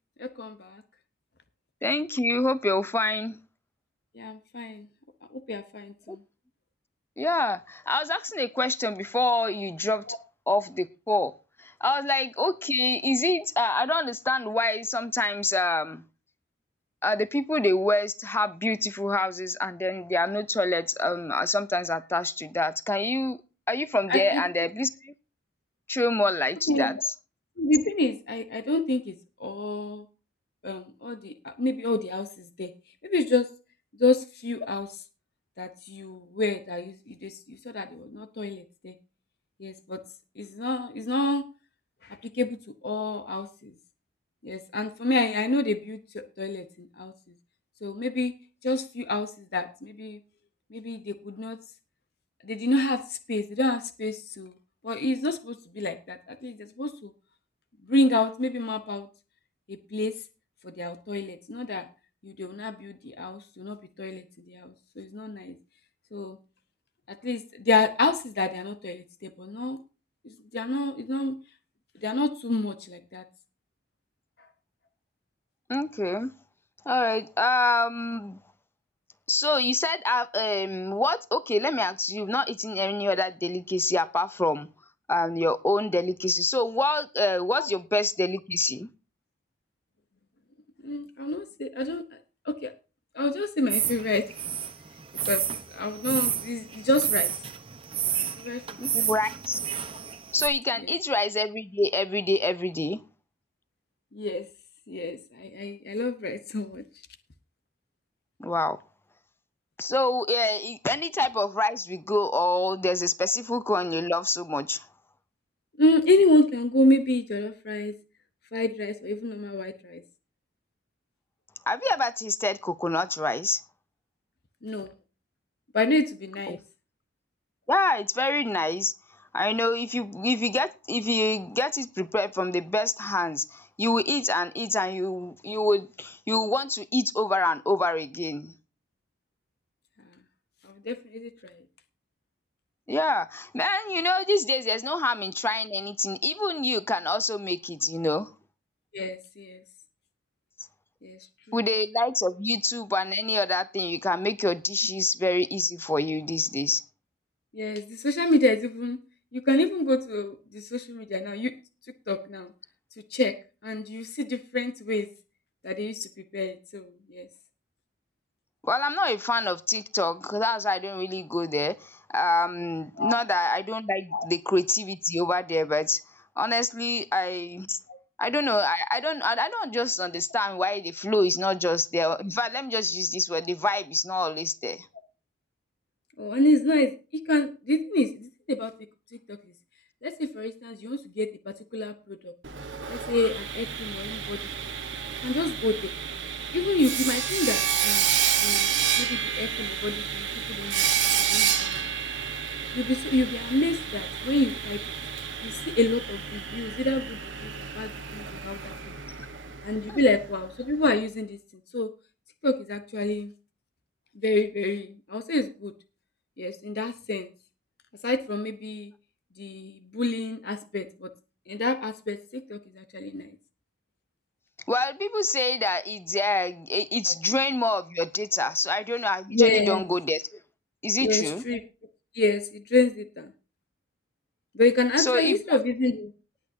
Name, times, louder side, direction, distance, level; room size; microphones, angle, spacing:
voice 1, 0.2-0.8 4.2-4.9 5.3-6.2 10.1-10.2 24.1-24.4 26.7-26.9 27.6-29.1 29.4-30.0 30.6-32.7 33.0-33.5 34.0-34.9 35.6-38.9 39.6-40.0 40.4-41.4 42.0-42.6 42.8-43.7 44.4-47.1 47.8-48.3 48.6-50.2 50.7-51.6 52.4-54.5 54.8-57.1 57.9-59.1 59.7-60.1 60.6-61.9 62.2-65.5 66.1-66.4 67.1-69.8 70.5-71.4 72.0-73.2 87.6-87.7 90.8-92.0 92.5-92.7 93.1-94.2 95.3-95.4 95.7-97.3 98.4-99.1 100.8-100.9 104.1-104.4 104.9-106.8 115.8-117.9 118.5-120.0 124.6-124.9 125.7-126.6 140.6-141.5 148.9-149.6 151.0-151.2 151.5-151.6 157.5-159.0 159.3-161.5 162.1-162.5 163.1-163.3 163.6-165.1 165.6-167.3 173.0-173.1 174.1-174.3 177.9-178.0 186.2-186.9 187.3-188.7 189.3-189.4 190.0-192.3 192.9-194.4 195.2-195.9 196.5-198.1 198.4-201.7 202.7-204.8 205.4-209.0 209.6-211.4 211.7-211.9 212.4-213.3 214.2-215.7 216.4-217.3 218.0-218.9 219.4-221.1 221.5-223.3 229.3-229.8 231.0-231.6 232.1-233.3 234.5-236.1, left 2 dB, 55° left, 0.8 m, -27 dB
voice 2, 1.8-3.4 7.2-10.0 10.5-11.3 11.6-16.0 17.0-23.4 23.7-25.1 25.9-26.9 75.7-76.3 76.9-78.4 79.3-84.7 85.1-88.9 98.8-99.6 100.3-103.0 108.4-108.8 109.8-114.9 121.7-123.6 126.5-126.6 127.7-128.9 129.3-138.5 142.9-148.3 151.5-156.8 168.6-176.0 176.4-177.8 178.2-184.9 209.9-210.0 224.7-230.2 230.8-231.4 235.0-235.4, left 2 dB, 10° left, 0.5 m, -26 dB
sound 1, 93.7-100.5, right 9 dB, 30° right, 0.8 m, -30 dB
Sawing, 192.4-210.3, right 9 dB, 80° right, 1.4 m, -29 dB
19.0 x 8.5 x 2.7 m
head